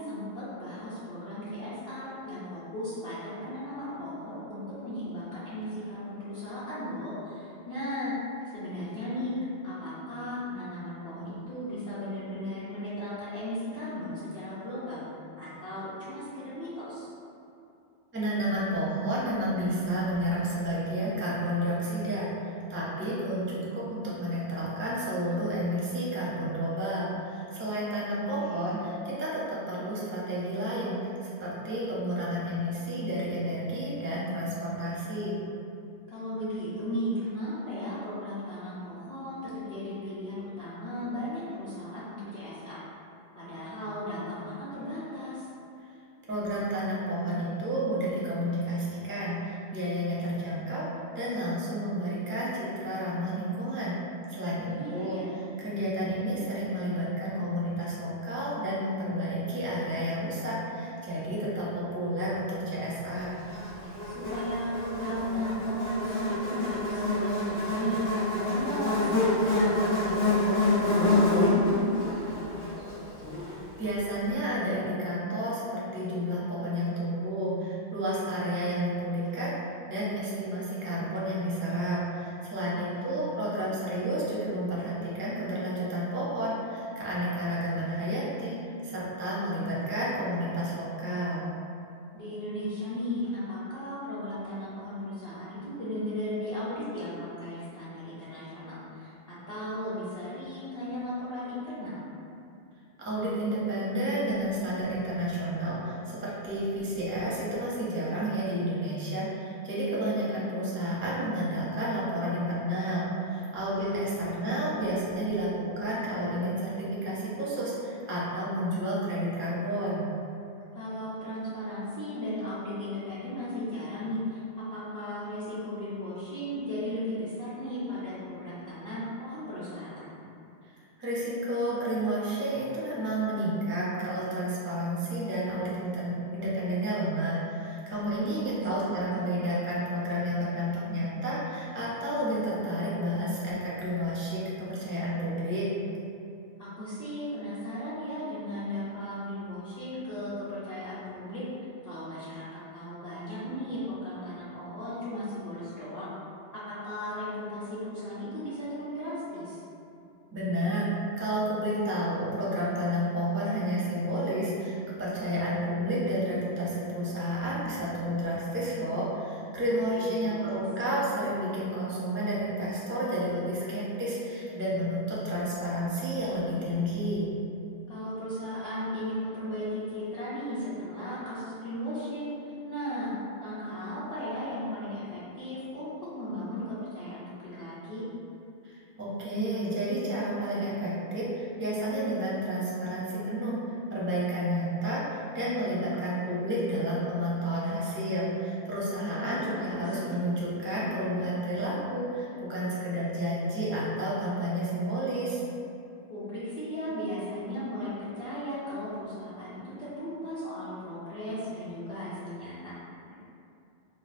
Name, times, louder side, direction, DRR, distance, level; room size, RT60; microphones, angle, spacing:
voice 1, 0.0-8.1 8.5-9.3 9.6-15.0 15.4-17.1 28.0-28.8 36.1-42.8 43.3-45.5 54.7-55.3 64.0-72.8 82.6-83.4 92.1-102.0 113.6-114.6 120.7-130.1 138.5-139.3 146.6-156.1 156.5-159.6 169.6-170.6 177.9-182.3 182.6-183.1 183.4-188.0 199.1-200.2 206.1-212.7, left 1 dB, 45° left, -12 dB, 0.6 m, -36 dB
voice 2, 18.1-35.4 46.3-50.9 51.1-54.0 54.3-55.2 55.6-63.3 73.5-79.5 79.9-88.6 88.8-91.5 103.0-120.1 131.0-145.7 160.3-160.9 161.2-177.3 188.6-193.6 193.9-205.4, equal, 20° right, -7 dB, 0.3 m, -31 dB
Buzz, 63.5-73.9, left 2 dB, 75° left, 1.7 m, -27 dB
3.9 x 2.1 x 2.5 m, 2.6 s
omnidirectional pair, 1.1 m